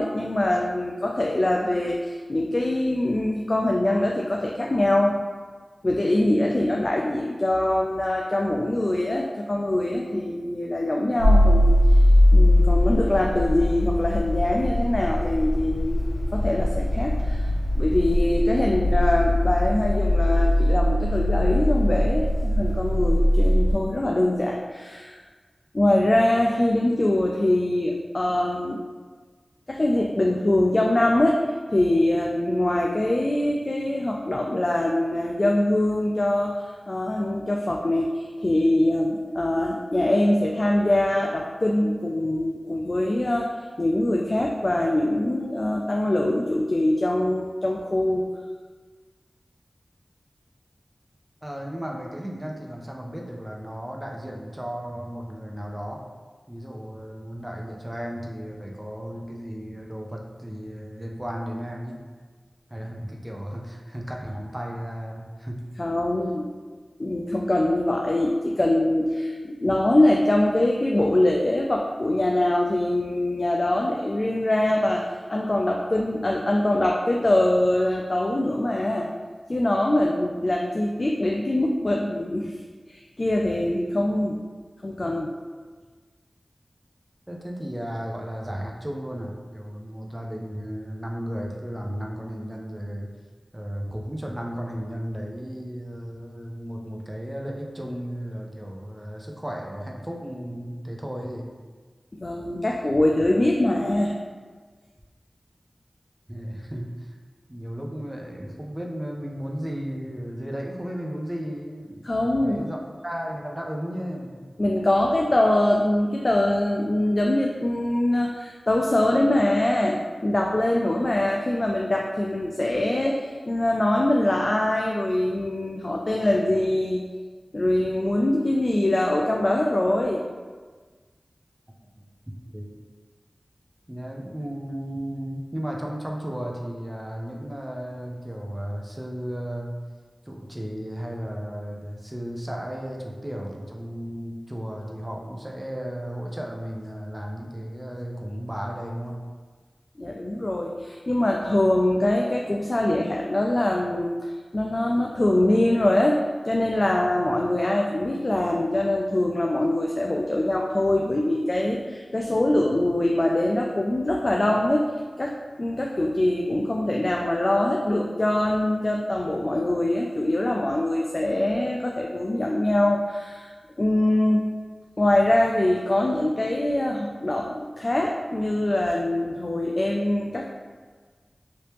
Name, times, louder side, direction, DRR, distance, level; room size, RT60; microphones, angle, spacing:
voice 1, 0.0-5.2 5.8-11.8 12.3-17.5 17.7-25.2 25.7-28.8 29.7-48.2 65.8-66.5 67.0-79.1 79.5-82.6 82.9-84.4 84.8-85.3 102.1-104.2 112.0-112.7 114.6-127.0 127.5-130.2 150.0-164.9 165.2-173.5 173.8-174.5 175.0-180.5, left 1 dB, 45° left, -1 dB, 0.3 m, -23 dB
sound 1, 11.2-23.7, left 1 dB, 75° right, 0.7 m, -20 dB
voice 2, 51.4-56.0 56.5-62.0 62.7-65.6 87.3-93.1 93.5-101.5 106.3-107.1 107.5-114.5 132.0-132.1 132.5-132.8 133.9-139.7 140.3-149.2, equal, 20° right, 0 dB, 0.6 m, -34 dB
3.2 x 2.9 x 3.0 m, 1.4 s
wide cardioid pair, 50°, 0 cm